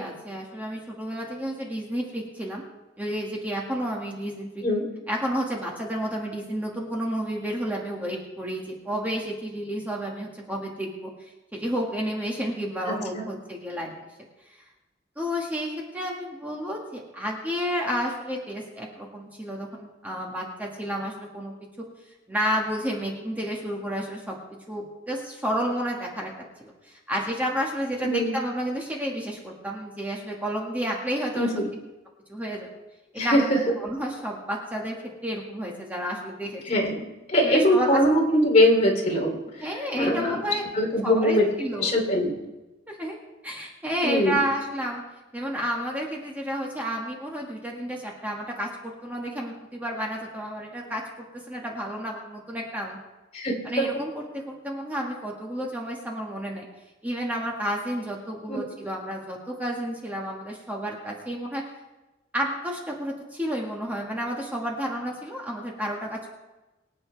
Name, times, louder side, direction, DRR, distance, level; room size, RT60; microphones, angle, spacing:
voice 1, 0.0-2.6 3.0-4.6 5.1-11.1 11.5-14.0 14.5-14.6 15.2-21.5 22.3-24.3 24.7-26.3 26.6-31.5 32.3-32.7 33.1-33.4 33.8-35.0 35.2-36.6 37.4-38.0 39.6-40.6 41.0-42.0 42.9-43.2 43.4-45.0 45.3-53.0 53.6-56.7 57.0-61.6 62.3-66.3, equal, 10° right, -2 dB, 1.8 m, -31 dB
voice 2, 12.8-13.2 28.0-28.4 31.4-31.7 33.2-33.6 36.7-39.7 40.0-40.4 40.7-41.5 41.8-42.4 44.0-44.4 53.3-53.9 58.5-58.6, equal, 35° left, -1 dB, 3.0 m, -22 dB
24.0 x 8.6 x 3.4 m, 1.1 s
head